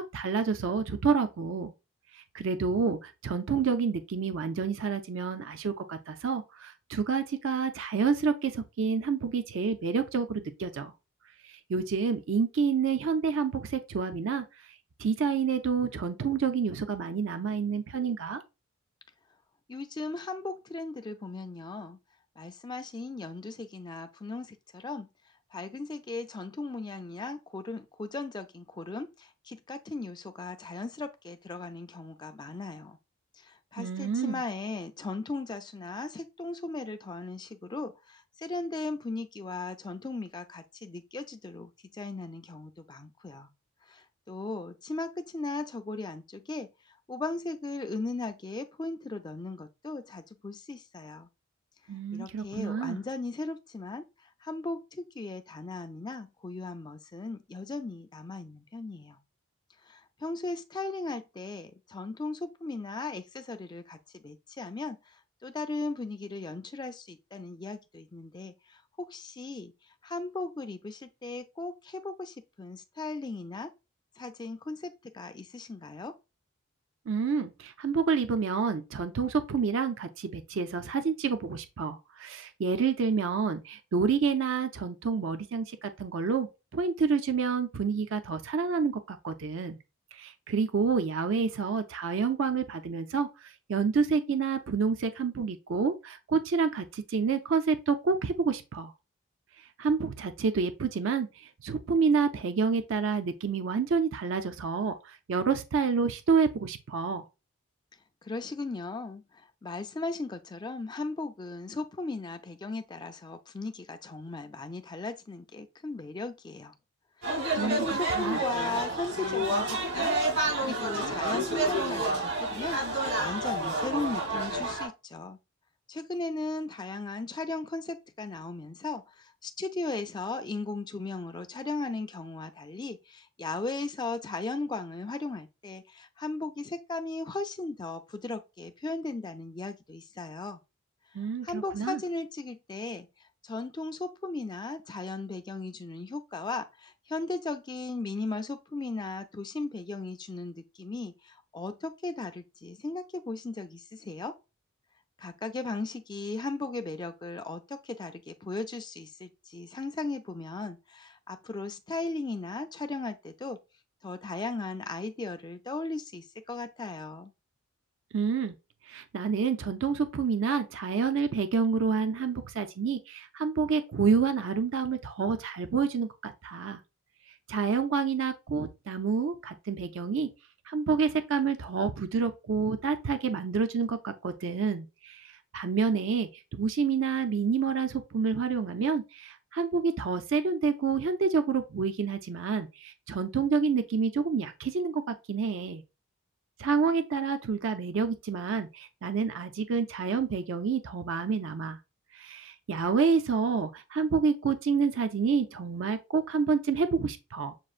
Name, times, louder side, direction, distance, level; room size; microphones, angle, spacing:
voice 1, 0.0-1.7 2.1-10.9 11.4-14.4 15.0-18.4 33.8-34.4 51.9-53.0 77.1-89.8 90.1-98.9 99.8-107.2 117.5-118.4 141.1-142.0 168.1-168.5 168.9-176.8 177.5-180.3 180.7-195.8 196.6-201.8 202.1-207.5, right 5 dB, 65° right, 0.4 m, -28 dB
voice 2, 19.7-22.0 22.4-25.1 25.5-33.0 33.4-43.5 43.9-51.3 52.1-59.2 59.8-73.7 74.2-76.1 108.2-116.7 117.2-125.4 125.9-140.6 141.1-154.3 155.2-163.6 164.0-167.3, left 3 dB, 20° left, 0.4 m, -37 dB
sound 1, 117.2-124.9, right 1 dB, 85° right, 2.7 m, -29 dB
7.3 x 2.5 x 2.4 m
head